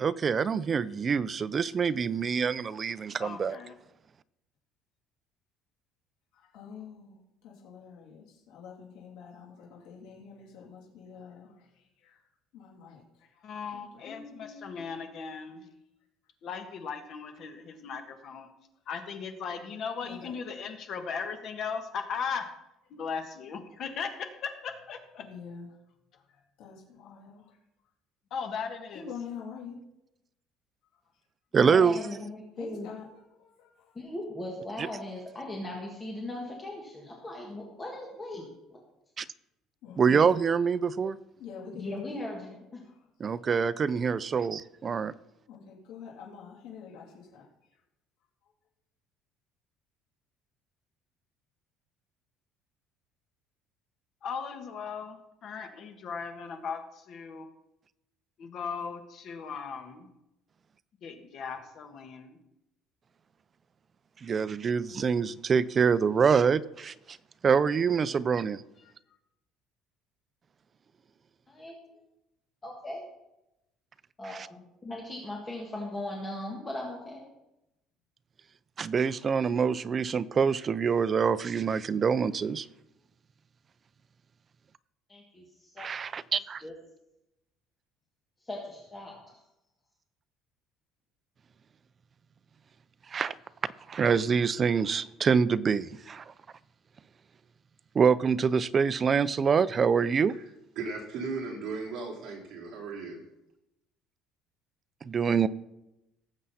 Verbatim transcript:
Okay, I don't hear you, so this may be me. I'm gonna leave and come back. Oh, that's hilarious. eleven came back. I was like, okay, he can't hear me, so it must be uh my mic. Oh, it's Mister Man again. Life be lifing with his his microphone. I think it's like, you know what? You can do the intro, but everything else, haha, bless you. Yeah, that's wild. Oh, that it is. Hey, Bonnie, how are you? Hello. Hey, Scott. What's wild is I did not receive the notification. I'm like, what is, wait, what? Were y'all hearing me before? Yeah, we could yeah, hear we you. heard you. Okay, I couldn't hear a soul. All right. Okay, go ahead. I'm uh, handing it back to you, Scott. All is well. Currently driving, about to go to um get gasoline. Got to do the things to take care of the ride. How are you, Miss Abronia? Okay. Um, I'm gonna keep my finger from going numb, but I'm okay. Based on the most recent post of yours, I offer you my condolences. Thank you so much. Just such a shock. As these things tend to be. Welcome to the space, Lancelot. How are you? Good afternoon. I'm doing well, thank you. How are you? Doing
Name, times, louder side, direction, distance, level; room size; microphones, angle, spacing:
voice 1, 0.0-3.6 31.5-32.0 34.8-34.9 39.2-39.3 40.0-41.2 43.2-45.1 64.2-67.2 67.4-68.6 74.3-74.5 78.8-82.7 85.8-86.6 93.1-93.3 93.9-96.3 97.9-100.3 105.0-105.5, right 6 dB, 25° right, 0.4 m, -25 dB
voice 2, 3.2-3.7 13.4-15.6 16.4-18.5 18.9-22.5 22.9-25.2 28.3-29.1 54.2-57.4 58.4-60.1 61.0-62.4 68.8-68.9, left 6 dB, 40° left, 1.5 m, -37 dB
voice 3, 6.3-12.3 12.5-14.9 20.0-20.3 25.2-25.8 26.1-27.6 28.9-29.8 30.9-31.0 32.6-34.0 39.8-40.2 40.8-40.9 41.4-42.3 42.8-43.1 45.5-47.5 47.7-47.8, left 6 dB, 85° left, 3.2 m, -47 dB
voice 4, 31.6-32.9 33.9-38.8 41.7-42.8 71.5-72.0 72.6-73.1 74.2-77.2 85.1-85.8 86.6-86.7 88.4-89.4, left 1 dB, 15° left, 1.7 m, -39 dB
voice 5, 100.8-103.2, right 4 dB, 50° right, 3.9 m, -36 dB
18.0 x 7.6 x 4.2 m
cardioid pair, 165°, 0 cm